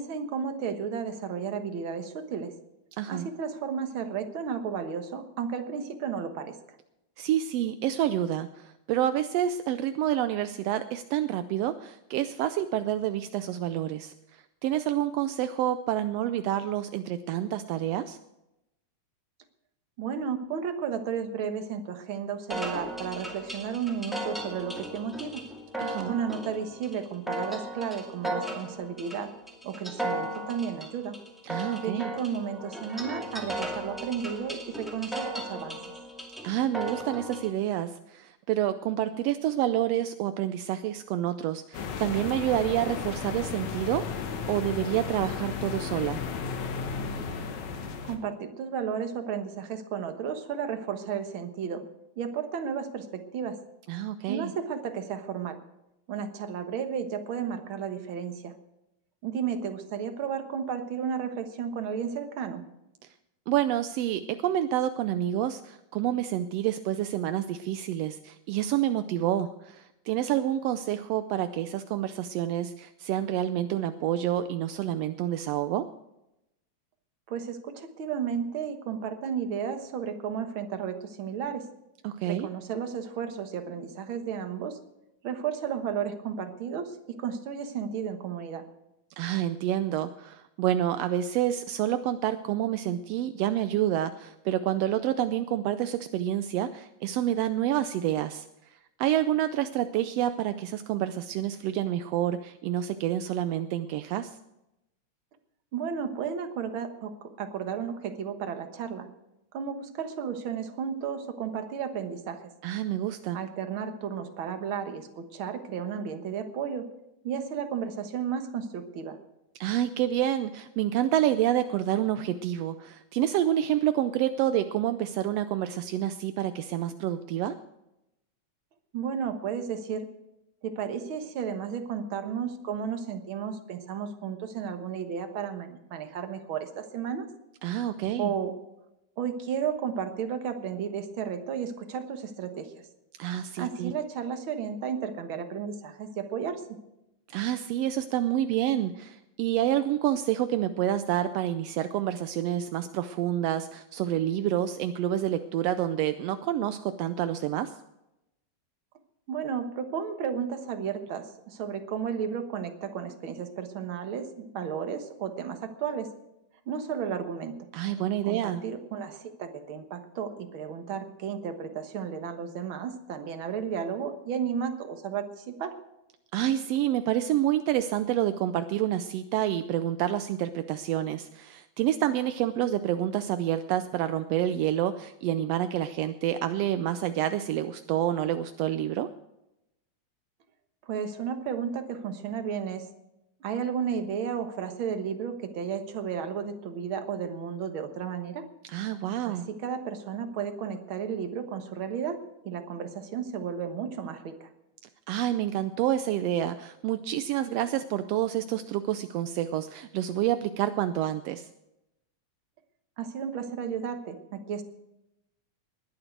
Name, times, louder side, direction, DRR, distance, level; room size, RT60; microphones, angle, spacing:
voice 1, 0.0-2.5 3.1-6.6 20.0-25.4 26.1-29.3 29.6-31.2 31.8-35.8 48.1-51.8 52.2-53.6 54.3-55.6 56.1-58.5 59.2-62.6 77.3-81.7 82.2-84.8 85.2-88.6 105.7-109.1 109.5-112.5 113.3-116.9 117.2-119.2 128.9-130.1 130.6-137.3 138.2-138.5 139.2-142.9 143.6-146.6 159.3-166.1 166.7-167.6 168.2-175.7 190.9-192.9 193.4-198.5 199.2-202.2 202.4-204.5 213.0-214.6, right 7 dB, 55° right, 7 dB, 1.8 m, -33 dB
voice 2, 3.0-3.3 7.2-18.2 25.8-26.2 31.4-32.1 36.4-46.2 53.9-54.5 63.5-75.9 82.0-82.5 89.2-104.4 112.6-113.4 119.6-127.6 137.6-138.3 143.2-143.9 147.3-157.7 167.7-168.6 176.3-189.1 198.6-199.5 205.1-211.5, right 12 dB, 80° right, 10 dB, 1.5 m, -28 dB
sound 1, 22.5-37.5, right 1 dB, ahead, 1.9 m, -36 dB
sound 2, 41.7-48.2, left 5 dB, 75° left, 2.6 m, -34 dB
20.0 x 10.5 x 4.5 m, 0.89 s
omnidirectional pair, 3.4 m